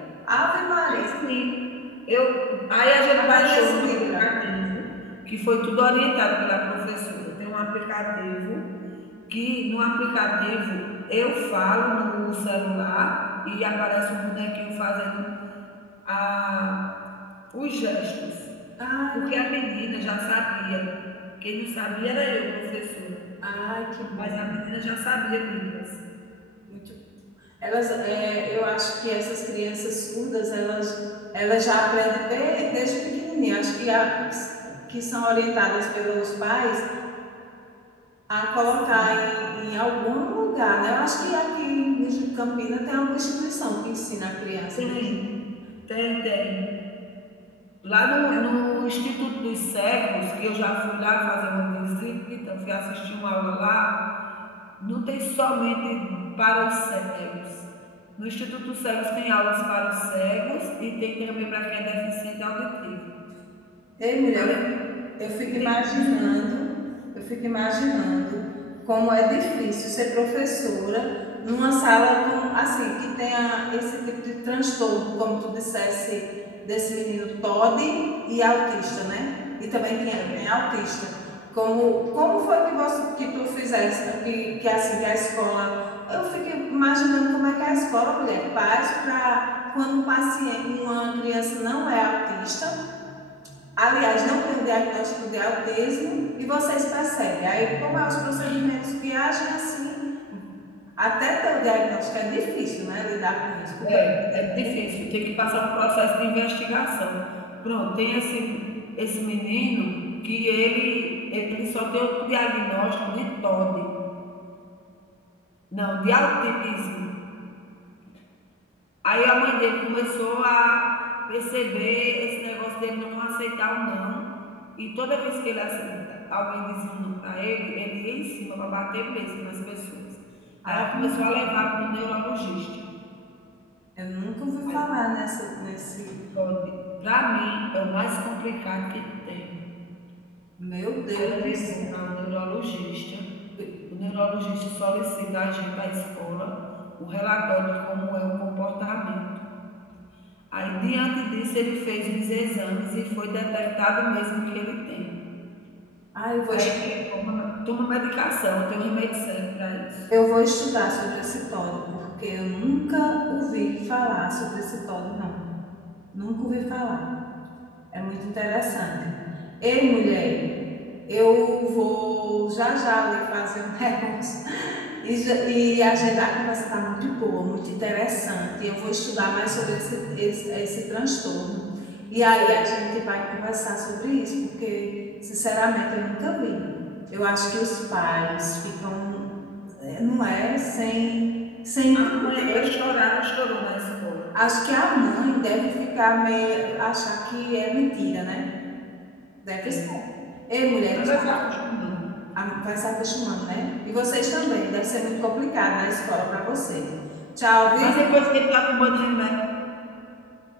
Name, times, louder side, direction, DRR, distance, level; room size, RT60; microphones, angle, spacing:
voice 1, 0.2-1.1 3.2-4.2 18.8-19.4 23.4-24.3 26.7-26.8 27.6-30.9 31.3-36.8 38.3-44.9 64.0-64.5 65.2-66.7 67.1-68.5 68.9-76.2 76.6-89.5 89.7-92.8 93.8-100.0 100.3-100.4 101.0-104.0 104.8-104.9 130.6-131.3 134.0-136.2 140.6-141.5 141.8-142.1 143.6-143.7 156.1-156.7 160.1-165.4 166.1-167.1 167.9-169.2 169.6-170.4 171.1-181.6 182.1-184.9 185.3-186.7 187.1-189.3 189.8-191.3 191.6-192.7 194.3-198.5 199.4-200.0 200.5-201.2 202.4-206.9 207.4-207.9, equal, 15° right, -2 dB, 1.5 m, -24 dB
voice 2, 0.9-1.5 2.1-4.8 5.3-8.6 9.3-10.8 11.1-13.2 13.4-15.3 16.0-16.8 17.5-18.3 19.1-20.9 21.4-23.2 24.1-25.8 38.9-39.1 44.8-45.2 45.9-46.6 47.8-53.9 54.8-57.5 58.2-63.1 64.3-64.7 65.5-66.0 80.1-80.5 97.5-98.0 98.4-98.6 103.8-107.2 107.6-108.6 109.0-113.9 115.7-117.1 119.0-120.9 121.3-124.3 124.8-130.1 130.7-132.8 134.7-134.8 136.3-136.7 137.0-139.5 141.1-143.3 143.9-146.6 147.0-149.2 150.5-155.2 156.5-160.1 175.9-176.0 179.6-179.8 182.4-182.6 191.9-194.3 199.6-199.9 200.9-202.0 207.8-209.3, left 1 dB, 30° left, -1 dB, 1.6 m, -25 dB
12.5 x 10.5 x 5.3 m, 2.6 s
head